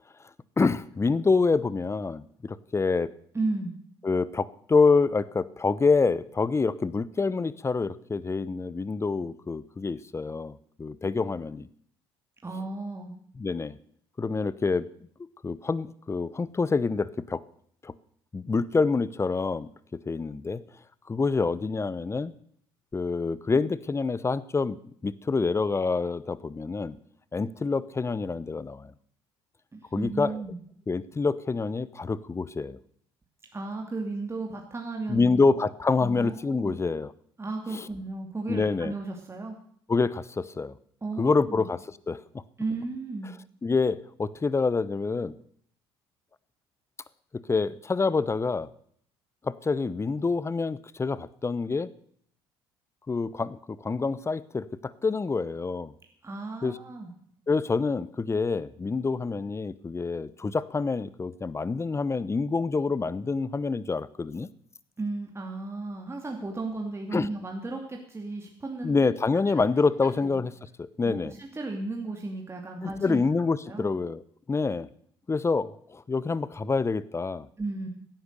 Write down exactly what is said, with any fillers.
윈도우에 보면 이렇게 음. 그 벽돌 아 그러니까 벽에 벽이 이렇게 물결무늬처럼 이렇게 돼 있는 윈도우 그 그게 있어요, 그 배경 화면이. 어. 네네. 그러면 이렇게 그 황 그 황토색인데 이렇게 벽 벽 물결무늬처럼 이렇게 돼 있는데 그곳이 어디냐면은 그 그랜드 캐니언에서 한 좀 밑으로 내려가다 보면은 엔틸럽 캐니언이라는 데가 나와요. 거기가 음. 그 엔틸럽 캐니언이 바로 그곳이에요. 아 그 윈도우 바탕화면 윈도우 바탕화면을 어. 찍은 곳이에요. 아 그렇군요. 거길 네네. 다녀오셨어요? 거길 갔었어요. 어. 그거를 보러 갔었어요. 음. 이게 어떻게 다가다냐면은 이렇게 찾아보다가 갑자기 윈도우 화면 그 제가 봤던 게 그 관 그 관광 사이트에 이렇게 딱 뜨는 거예요. 그래서 아. 그래서 저는 그게 윈도우 화면이 그게 조작 화면이 그 그냥 만든 화면 인공적으로 만든 화면인 줄 알았거든요. 음 아 항상 보던 건데 '이걸 누가 만들었겠지.' 싶었는데 네. 당연히 만들었다고 실제로 생각을 했었어요. 어 네네. 실제로 있는 곳이니까 약간 실제로 관심이 있는 곳이 가셨어요? 있더라고요. 네. 그래서 '여기를 한번 가 봐야 되겠다.' 음음.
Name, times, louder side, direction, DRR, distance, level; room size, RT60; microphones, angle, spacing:
voice 1, 0.6-3.1 4.0-11.7 13.4-13.8 14.2-14.9 15.4-17.4 17.8-17.9 18.3-20.6 21.1-22.3 22.9-27.0 27.3-28.9 29.9-30.3 30.9-32.8 35.1-37.1 37.7-37.9 38.5-38.9 39.9-40.7 41.2-41.8 42.1-42.4 43.6-45.3 47.3-48.7 49.4-51.9 53.1-55.9 56.6-56.8 57.5-64.5 67.1-67.3 68.8-70.5 70.8-71.3 72.8-74.2 74.5-74.9 75.3-77.5, left 4 dB, 20° left, 19 dB, 0.9 m, -27 dB
voice 2, 3.3-3.7 12.4-13.1 29.7-30.6 33.5-35.4 36.0-36.8 37.4-39.6 41.0-41.7 42.6-43.3 56.2-57.1 65.0-69.0 70.2-70.4 71.0-73.2 73.7-73.9 77.6-77.9, right 3 dB, 20° right, 1 dB, 2.7 m, -34 dB
16.5 x 9.9 x 6.8 m, 0.63 s
hypercardioid pair, 60°, 13 cm